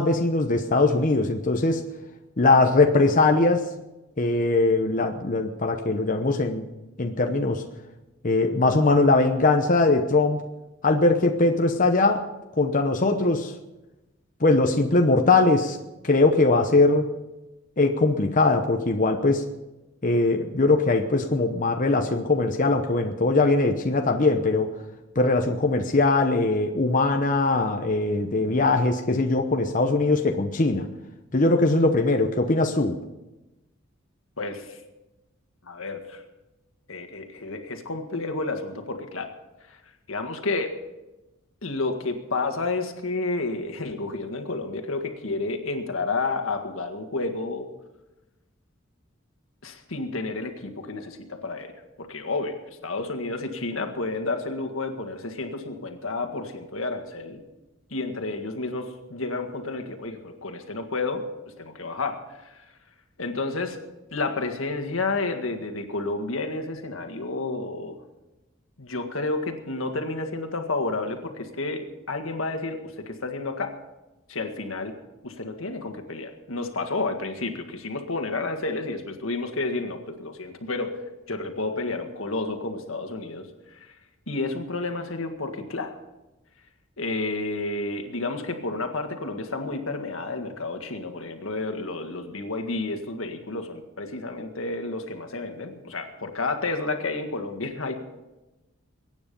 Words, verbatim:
vecinos de Estados Unidos. Entonces, las represalias, eh, la, la, para que lo llamemos en, en términos eh, más humanos, la venganza de Trump al ver que Petro está allá contra nosotros, pues los simples mortales, creo que va a ser eh, complicada, porque igual pues eh, yo creo que hay pues como más relación comercial, aunque bueno, todo ya viene de China también, pero pues relación comercial, eh, humana, eh, de viajes, qué sé yo, con Estados Unidos que con China. Entonces yo creo que eso es lo primero. ¿Qué opinas tú? Pues, a ver, eh, eh, es complejo el asunto porque claro, digamos que lo que pasa es que el gobierno de Colombia creo que quiere entrar a, a jugar un juego sin tener el equipo que necesita para ello. Porque, obvio, Estados Unidos y China pueden darse el lujo de ponerse ciento cincuenta por ciento de arancel y entre ellos mismos llega a un punto en el que, oye, con este no puedo, pues tengo que bajar. Entonces, la presencia de, de, de, de Colombia en ese escenario, yo creo que no termina siendo tan favorable porque es que alguien va a decir, ¿usted qué está haciendo acá? Si al final usted no tiene con qué pelear. Nos pasó al principio, quisimos poner aranceles y después tuvimos que decir, no, pues lo siento, pero yo no le puedo pelear a un coloso como Estados Unidos. Y es un problema serio porque, claro, eh, digamos que por una parte Colombia está muy permeada del mercado chino. Por ejemplo, los, los B Y D, estos vehículos son precisamente los que más se venden. O sea, por cada Tesla que hay en Colombia hay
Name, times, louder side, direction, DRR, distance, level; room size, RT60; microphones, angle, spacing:
voice 1, 0.0-1.8 2.4-3.7 4.2-6.7 7.0-7.6 8.2-10.4 10.8-12.2 12.6-13.5 14.4-15.8 16.0-17.1 17.8-19.4 20.0-24.7 25.2-30.9 31.3-33.0, left 3 dB, 40° left, 4 dB, 0.9 m, -21 dB
voice 2, 34.4-34.8 35.6-36.2 36.9-39.3 39.7-39.8 40.1-40.8 41.6-47.7 49.6-57.4 57.9-61.2 61.6-62.7 63.2-63.8 64.1-68.0 68.8-73.8 74.3-75.0 75.2-81.0 81.3-84.0 84.3-85.9 87.0-98.0, left 3 dB, 80° left, 6 dB, 1.8 m, -31 dB
22.5 x 9.5 x 5.3 m, 1.0 s
head